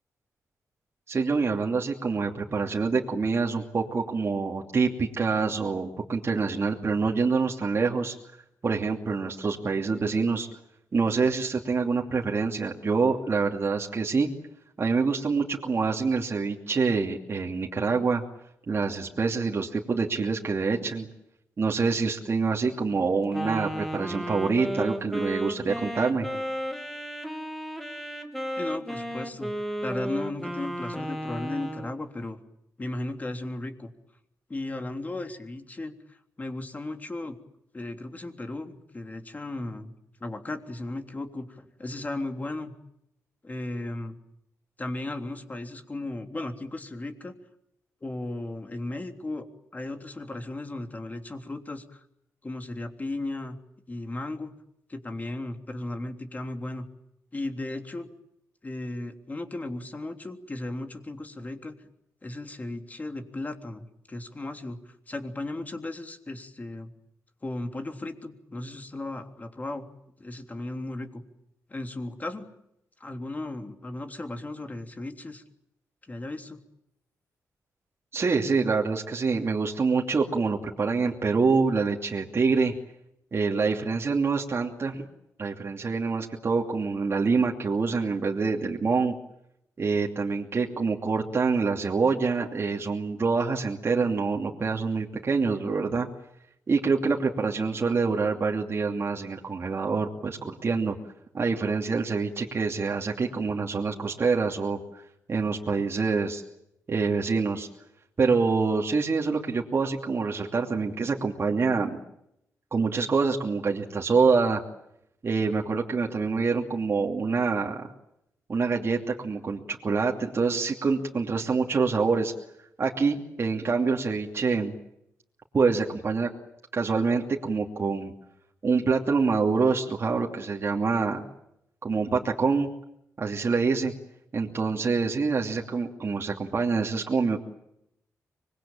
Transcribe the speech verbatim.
Sí, John, y hablando así como de preparaciones de comidas un poco como típicas o un poco internacional, pero no yéndonos tan lejos, por ejemplo, en nuestros países vecinos, no sé si usted tenga alguna preferencia. Yo, la verdad es que sí, a mí me gusta mucho cómo hacen el ceviche en Nicaragua, las especias y los tipos de chiles que le echan. No sé si usted tenga así como una preparación favorita, algo que me gustaría contarme. Sí, no, por supuesto. La verdad no, nunca he tenido el placer de probar el de Nicaragua, pero me imagino que debe ser muy rico. Y hablando de ceviche, me gusta mucho, eh, creo que es en Perú, que le echan aguacate, si no me equivoco. Ese sabe muy bueno. Em, También algunos países como, bueno, aquí en Costa Rica o en México hay otras preparaciones donde también le echan frutas, como sería piña y mango, que también personalmente queda muy bueno. Y de hecho, eh, uno que me gusta mucho, que se ve mucho aquí en Costa Rica, es el ceviche de plátano, que es como ácido. Se acompaña muchas veces este, con pollo frito. No sé si usted lo ha, lo ha probado. Ese también es muy rico. En su caso, ¿alguno, alguna observación sobre ceviches que haya visto? Sí, sí, la verdad es que sí, me gusta mucho cómo lo preparan en Perú, la leche de tigre. Eh, la diferencia no es tanta, la diferencia viene más que todo como en la lima que usan en vez de, de limón. Eh, también que como cortan la cebolla, eh, son rodajas enteras, no, no pedazos muy pequeños, ¿verdad? Y creo que la preparación suele durar varios días más en el congelador, pues curtiendo, a diferencia del ceviche que se hace aquí como en las zonas costeras o en los países eh, vecinos. Pero sí, sí, eso es lo que yo puedo así como resaltar también, que se acompaña con muchas cosas como galleta soda. Eh, me acuerdo que me- también me dieron como una, una galleta como con chocolate, entonces sí con- contrasta mucho los sabores. Aquí, en cambio, el ceviche pues se acompaña casualmente como con un plátano maduro estujado, lo que se llama como un patacón, así se le dice. Entonces, sí, así se como, como se acompaña. Esa es como mi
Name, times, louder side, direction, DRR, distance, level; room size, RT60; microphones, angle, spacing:
voice 1, 1.1-8.1 8.6-10.5 10.9-14.3 14.8-18.2 18.7-21.1 21.6-26.3 78.1-82.7 83.3-85.1 85.4-89.1 89.8-96.1 96.7-101.0 101.3-104.8 105.3-106.4 106.9-107.7 108.2-112.0 112.7-114.6 115.2-117.9 118.5-122.3 122.8-124.7 125.5-126.3 126.7-128.1 128.6-131.2 131.8-132.7 133.2-133.9 134.3-137.4, right 4 dB, 45° right, 0 dB, 2.8 m, -26 dB
Wind instrument woodwind instrument, 23.3-31.9, equal, 5° left, 3.2 m, -33 dB
voice 2, 28.6-29.5 29.8-32.4 32.8-33.9 34.5-35.9 36.4-37.4 37.7-39.9 40.2-42.7 43.4-44.2 44.8-47.3 48.0-49.5 49.7-52.0 52.4-53.6 53.9-54.5 54.9-56.9 57.3-58.1 58.6-61.8 62.2-66.9 67.4-69.9 70.2-71.2 71.7-72.5 73.0-75.4 76.1-76.6, left 2 dB, 25° left, 6 dB, 3.4 m, -35 dB
25.0 x 22.0 x 9.0 m, 0.79 s
cardioid pair, 85°, 6 cm